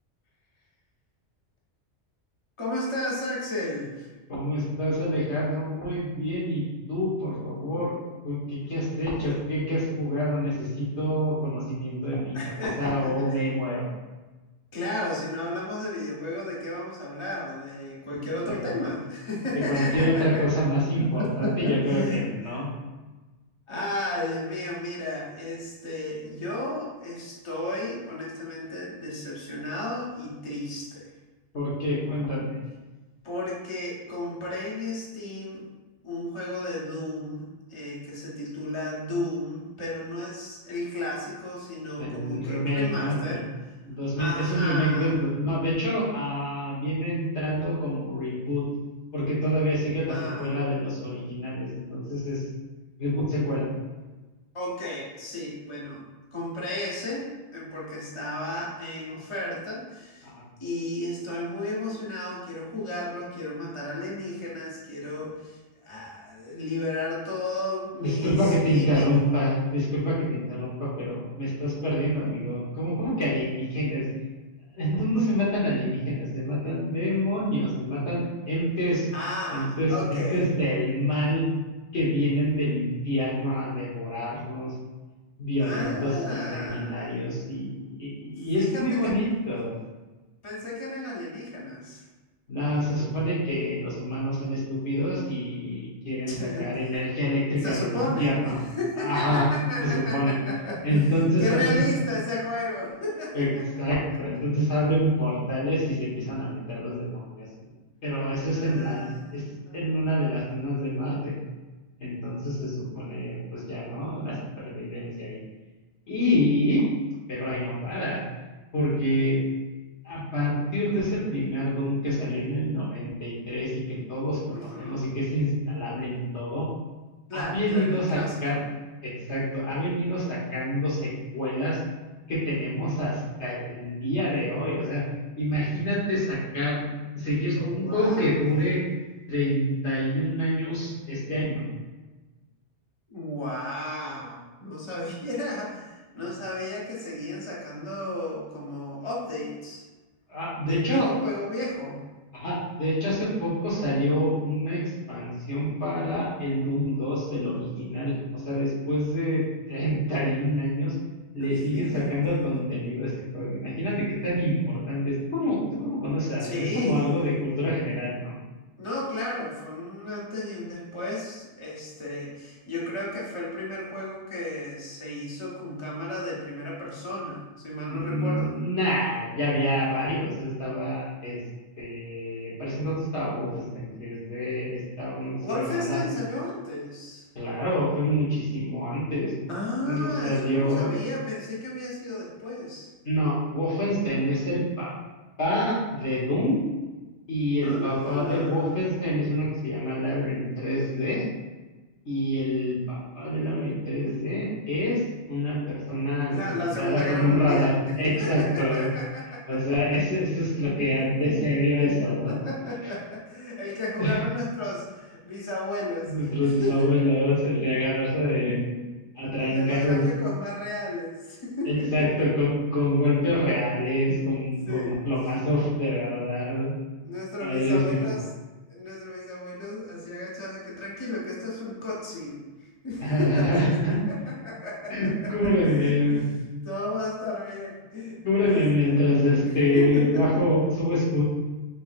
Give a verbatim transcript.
¿Cómo estás, Axel? ¿Cómo estás, Alejandro? Muy bien. ¿Y tú, por favor? ¿Tú ¿Qué, qué has hecho? ¿Qué, qué has jugado? Necesito conocimiento de mi cabeza o me muero. Claro, si no hablamos de videojuegos, ¿de qué vamos a hablar? De cualquier otro De, tema. de cualquier otra cosa más importante, yo creo que no. Ay, Dios mío, mira, este, yo estoy honestamente decepcionado y triste ¿Por qué? Cuéntame. porque compré en Steam un juego de Doom eh, que se titula Doom, pero no es el clásico, sino como El que un remake, ¿no? remaster. dos mil, es un remake del... Ajá, do- No, de hecho, ah, viene entrando como reboot, porque todavía sigue la ah. secuela de los originales. Entonces es reboot secuela. Ok, sí, bueno, compré ese eh, porque estaba en oferta Ajá. y estoy muy emocionado, quiero jugarlo, quiero matar alienígenas, quiero ah, liberar todo mi Disculpa que te espíritu. interrumpa, disculpa que te interrumpa, pero me estás perdiendo, amigo. ¿Cómo, cómo que alienígenas? No, no se matan alienígenas, se matan demonios, se matan entes, Ah, entes, ok. entes del mal que vienen del infierno a devorarnos, violentos y Ah, sanguinarios, y, y, y es muy fíjate que bonito. pensé que eran alienígenas. Nada, se supone que los humanos son estúpidos y quieren sacar energía Se eléctrica del supone. infierno. Ajá, se supone. Entonces Qué abren, realista ese juego. exacto, entonces abren portales y se empiezan a meter los demonios. Pero eso es en las, es en una de las lunas de Marte. Entonces se supone, pues ya, ¿no? La supervivencia ahí. Y, pero ahí no para, porque a partir de ese primer Doom que salió en el noventa y tres y que todos Ujú. conocemos y que es instalable en todo, ha Claro, claro, venido un clásico. sacar, exacto, ha venido sacando secuelas que tenemos hasta el día de hoy. O sea, imagínate sacar, seguir un juego que Wow. dure treinta y un años este año. Wow, no sabía, no sabía que seguían sacando como updates Ah, de del mismo hecho, juego viejo. ajá, de hecho hace poco salió una expansión para el Doom dos, el original. O sea, después de treinta y un años le siguen sacando Fíjate. contenido a ese juego. Imagínate qué tan importante es. ¿Tú cómo, tú cómo conoces a Doom? Es como Sí, algo de cultura general, ¿no? no, claro, fue un antes y un después. Este, yo creo que fue el primer juego que se hizo con cámara de primera persona, si mal no recuerdo. Mm, Nah, ya había varios. Estaba, este, para ese entonces estaba Wolfenstein tres D, estaba uno que se llamaba, Wolfenstein salió antes. claro, fue muchísimo antes. Mm, Ah, eso no lo Salió, sabía, pensé que había sido después. no, Wolfenstein es el papá de Doom y el papá de Ah, Wolfenstein es uno que se llama Labyrinth tres D y el papá de Labyrinth tres D es una persona la, la infiltrada Segunda con Guerra un Mundial. radar. Exacto. O sea, eso, eso es lo que antecedió eso, ¿no? El que jugaron nuestros bisabuelos. Nuestros bisabuelos, el de agarrarse de a De los trancazos. gráficos más reales. Exacto, con, con golpes reales, con, con Sí. plomazos de verdad. Nuestros Ahí sí. bisabuelos, nuestros bisabuelos así agachados de que tranquilo, que esto es un cutscene. Cúbreme, Todo va a estar bien. cúbreme mientras este bajo, subo escudo.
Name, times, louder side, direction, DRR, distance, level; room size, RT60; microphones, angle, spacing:
voice 1, 2.6-4.1 9.1-9.4 12.3-13.3 14.7-20.6 21.1-22.6 23.7-31.1 33.2-35.6 36.0-37.4 37.7-43.7 44.2-45.2 50.1-50.6 54.5-56.0 56.3-60.3 60.6-69.1 79.1-80.5 85.6-87.1 88.4-89.2 90.4-92.0 96.3-96.8 97.6-103.6 108.5-110.5 124.5-125.0 127.3-128.6 137.5-138.3 143.1-149.9 150.6-152.0 161.4-162.3 166.4-167.3 168.8-178.6 185.4-187.3 189.5-192.9 197.6-198.8 206.3-209.6 211.0-211.1 211.8-211.9 212.2-216.8 218.5-218.9 219.4-222.1 223.2-223.3 224.7-224.9 227.0-228.2 228.7-236.3 236.6-239.0 239.4-240.4, left 2 dB, 30° left, -5 dB, 1.0 m, -33 dB
voice 2, 4.3-8.0 8.2-13.8 18.5-18.9 19.7-22.7 31.5-32.6 42.0-43.4 43.8-48.7 49.1-52.4 53.0-53.7 60.2-60.3 68.0-74.1 74.7-79.1 79.5-81.5 81.9-84.7 85.4-89.8 92.5-98.6 99.0-99.5 99.8-100.3 100.8-101.8 103.3-103.5 103.8-107.5 108.0-109.1 109.3-109.4 109.7-111.4 112.0-115.4 116.1-116.9 117.3-118.2 118.7-119.4 120.1-126.7 127.3-128.6 129.0-131.8 132.3-135.0 135.4-136.8 137.2-138.8 139.3-141.6 150.3-151.1 152.3-160.9 161.3-168.3 177.9-181.4 181.8-186.1 187.4-189.3 189.8-190.9 193.1-194.9 195.4-196.6 197.3-201.2 202.1-205.0 205.3-208.9 209.5-212.4 214.0-214.2 216.1-218.5 219.2-220.1 221.7-226.7 227.4-228.2 233.0-234.0 234.9-236.2 238.2-241.2, left 1 dB, 85° left, -7 dB, 1.8 m, -26 dB
6.4 x 3.2 x 2.6 m, 1.2 s
omnidirectional pair, 1.1 m